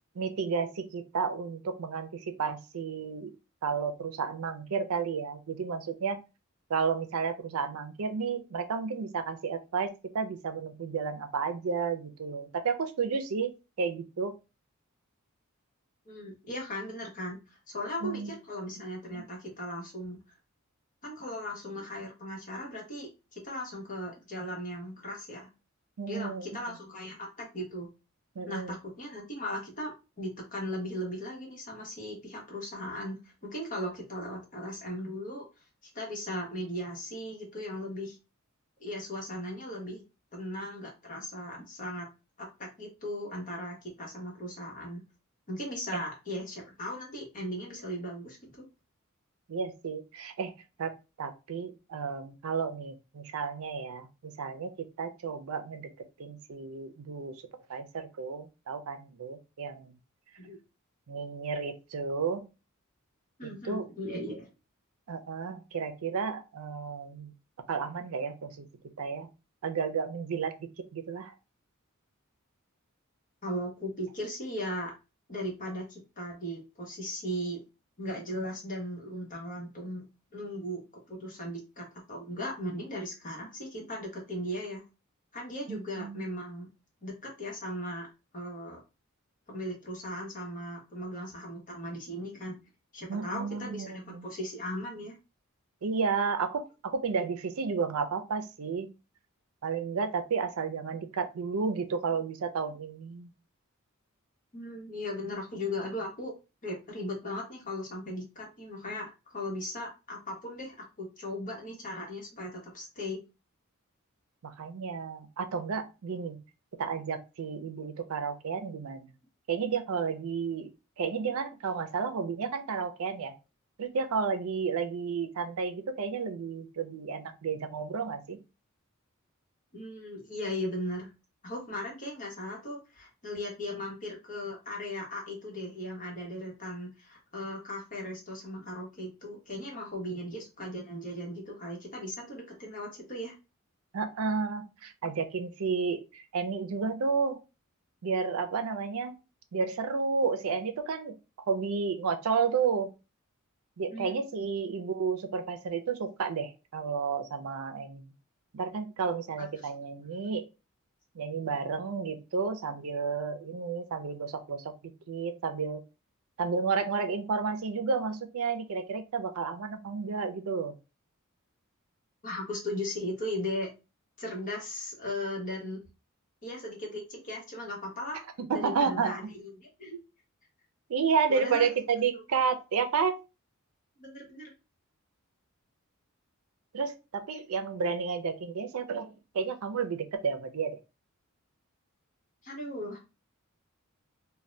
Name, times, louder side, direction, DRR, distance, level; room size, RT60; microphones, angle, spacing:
voice 1, 0.1-3.3 3.6-6.2 6.7-13.5 13.8-14.3 18.0-18.3 19.1-19.2 26.0-26.8 28.4-28.8 45.9-46.0 49.5-50.5 50.8-50.9 51.2-55.9 56.2-57.4 57.7-59.9 61.1-62.4 63.4-63.9 65.1-67.3 67.7-68.7 69.0-69.3 69.6-71.3 85.7-86.3 93.1-94.3 95.8-98.9 99.6-103.3 114.4-116.4 116.8-119.1 119.5-120.7 121.0-123.3 123.8-128.4 143.9-147.4 148.0-149.2 149.5-151.1 151.5-152.9 153.8-158.1 158.5-160.5 161.1-165.8 166.4-170.7 178.4-179.2 180.9-183.2 186.7-190.8, right 5 dB, 80° right, 8 dB, 0.5 m, -32 dB
voice 2, 16.1-20.2 21.0-25.5 26.1-27.9 28.4-35.5 35.9-38.2 38.8-40.0 40.3-42.1 42.4-45.0 45.5-48.7 60.4-60.6 63.4-64.5 73.4-74.9 75.3-77.6 78.0-80.8 81.1-84.8 85.3-86.7 87.0-88.1 88.3-88.8 89.5-92.6 92.9-95.2 104.5-106.3 106.6-113.2 129.7-131.1 131.4-143.3 153.9-154.1 172.2-173.7 174.2-175.8 176.4-178.2 178.5-180.0 181.3-181.7 184.0-184.5 192.4-193.0, left 1 dB, 40° left, -1 dB, 1.1 m, -37 dB
2.6 x 2.2 x 3.1 m, 0.28 s
head